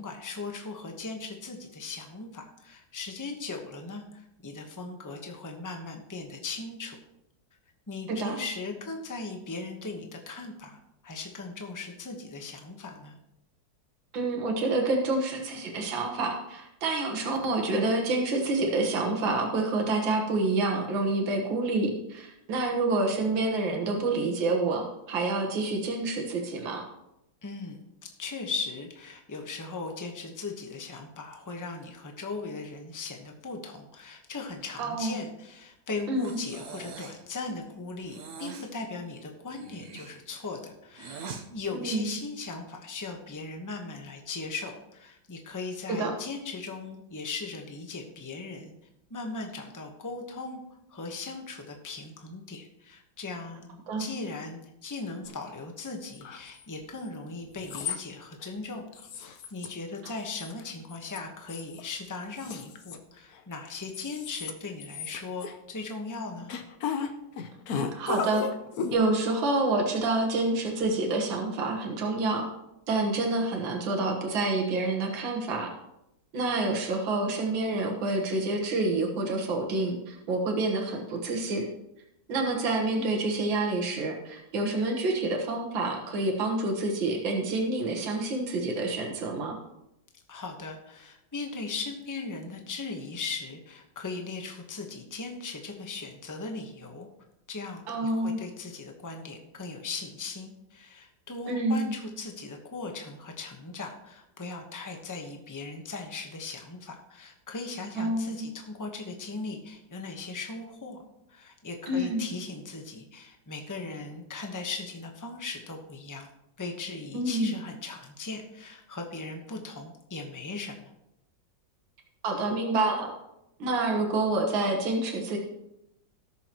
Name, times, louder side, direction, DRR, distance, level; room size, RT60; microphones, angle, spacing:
voice 1, 0.0-7.0 7.9-10.8 11.0-13.2 27.4-27.8 28.2-48.7 49.1-50.6 50.9-58.8 59.2-66.5 90.3-97.1 97.5-111.0 111.3-116.3 116.6-120.9, left 3 dB, 15° left, 2 dB, 0.8 m, -38 dB
voice 2, 14.1-26.8 34.8-35.2 36.1-36.4 41.8-42.1 45.9-46.1 53.9-54.1 60.0-60.1 67.7-68.4 68.9-72.5 72.9-75.7 76.3-81.7 82.3-89.6 97.9-98.4 101.5-101.9 108.0-108.5 111.9-112.2 117.1-117.5 122.2-123.1 123.6-125.4, right 2 dB, 80° right, 1 dB, 2.1 m, -28 dB
Breathing, 36.2-37.3 38.0-38.7 39.5-41.5, right 5 dB, 55° right, 1.3 m, -43 dB
sound 1, 55.2-55.3 56.0-56.6 57.5-58.0 58.4-58.5 58.9-59.7 60.0-60.6 60.9-61.8 62.4-63.4 63.8-64.5 64.8-65.6 66.5-67.1 67.4-69.0, left 6 dB, 60° left, 1.2 m, -34 dB
18.0 x 6.8 x 3.0 m, 0.85 s
omnidirectional pair, 2.1 m